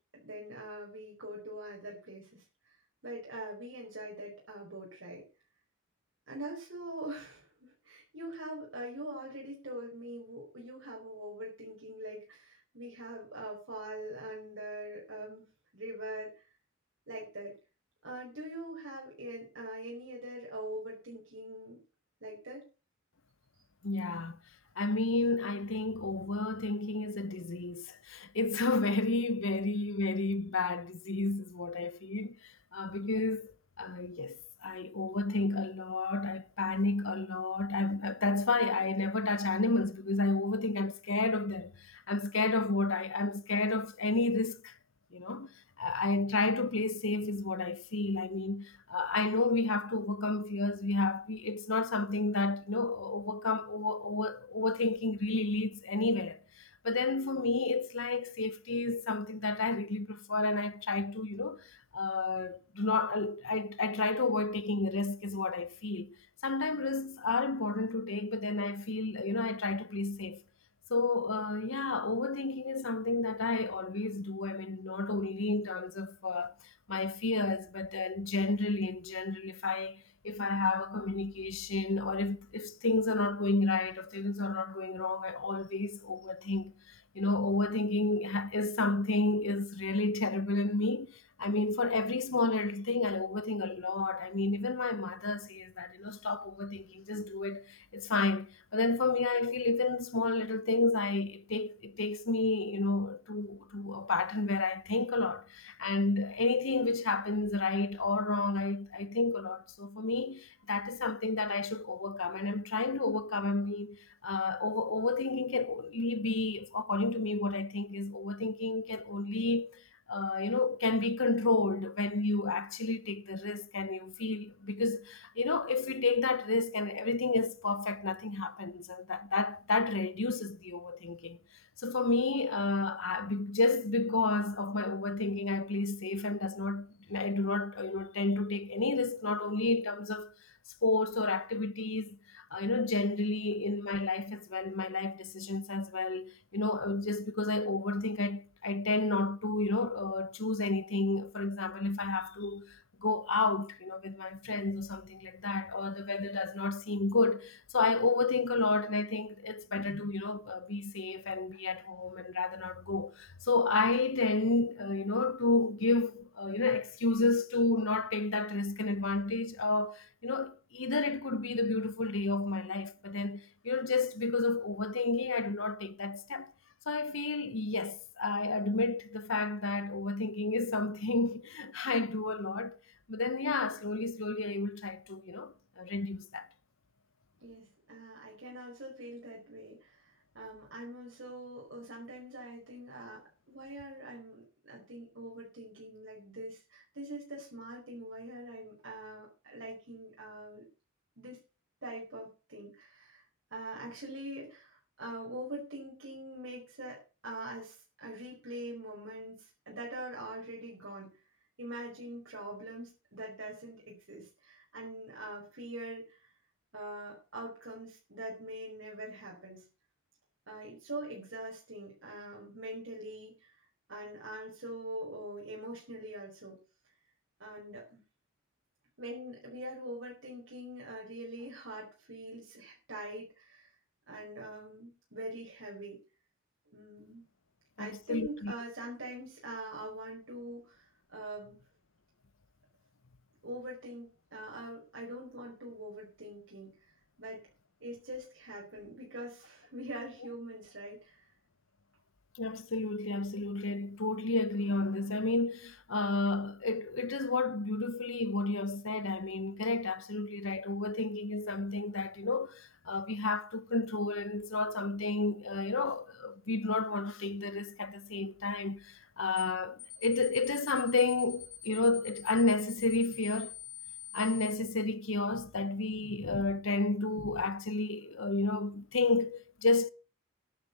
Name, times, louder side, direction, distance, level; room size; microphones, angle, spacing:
voice 1, 0.1-2.4 3.0-5.2 6.3-15.4 15.7-16.3 17.1-17.5 18.0-21.8 22.2-22.6 187.4-193.2 193.5-200.6 201.2-201.4 201.8-211.1 211.6-216.3 216.7-219.6 220.5-223.5 223.9-226.6 227.4-228.0 229.0-233.7 234.1-236.0 236.7-237.2 237.8-241.6 243.4-246.7 247.2-247.4 247.8-251.3, right 1 dB, 70° right, 5.0 m, -43 dB
voice 2, 23.8-24.4 24.8-32.4 32.7-33.5 33.8-44.7 45.1-45.5 45.8-61.6 61.9-66.1 66.4-70.4 70.9-76.5 76.9-86.7 87.1-91.1 91.4-114.0 114.2-119.7 120.1-131.4 131.8-140.3 140.8-176.5 176.9-182.8 183.1-186.5 237.8-238.5 252.4-273.5 274.1-279.9, left 3 dB, 80° left, 1.0 m, -31 dB
sound 1, 269.4-269.5 269.8-274.5, left 14 dB, 45° left, 4.9 m, -46 dB
11.0 x 9.0 x 7.0 m
head